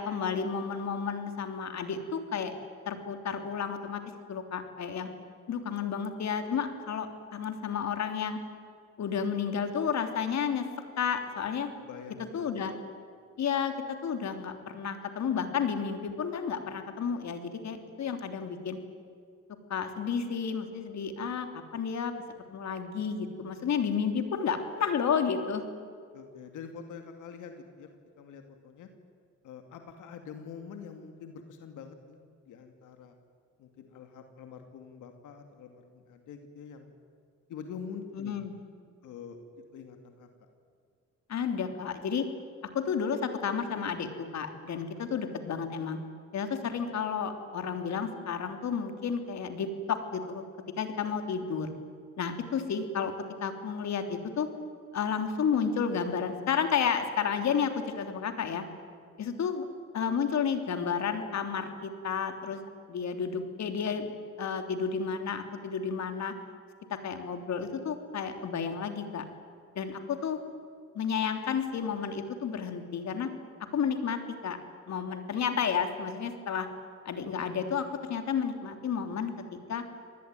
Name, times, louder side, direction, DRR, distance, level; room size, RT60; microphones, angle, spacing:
voice 1, 0.0-2.5 2.8-4.0 4.3-5.1 5.5-8.4 9.0-10.7 11.0-11.7 12.3-12.7 13.4-13.7 14.0-18.8 19.7-22.1 22.5-25.6 38.1-38.5 41.3-42.3 42.7-46.0 46.3-50.4 50.8-51.7 52.2-53.1 53.4-54.5 54.9-58.6 59.2-59.7 59.9-62.6 62.9-64.1 64.4-66.3 66.9-69.2 69.7-70.4 70.9-73.3 73.7-74.6 74.9-76.7 77.0-79.3 79.7-79.8, left 6 dB, 65° left, 7 dB, 3.3 m, -31 dB
voice 2, 11.9-12.5 26.1-27.9 28.2-28.9 29.4-33.2 33.6-36.9 37.5-38.4 39.0-40.3, left 6 dB, 85° left, 6 dB, 2.5 m, -45 dB
27.0 x 19.5 x 9.3 m, 2.3 s
cardioid pair, 90°, 30 cm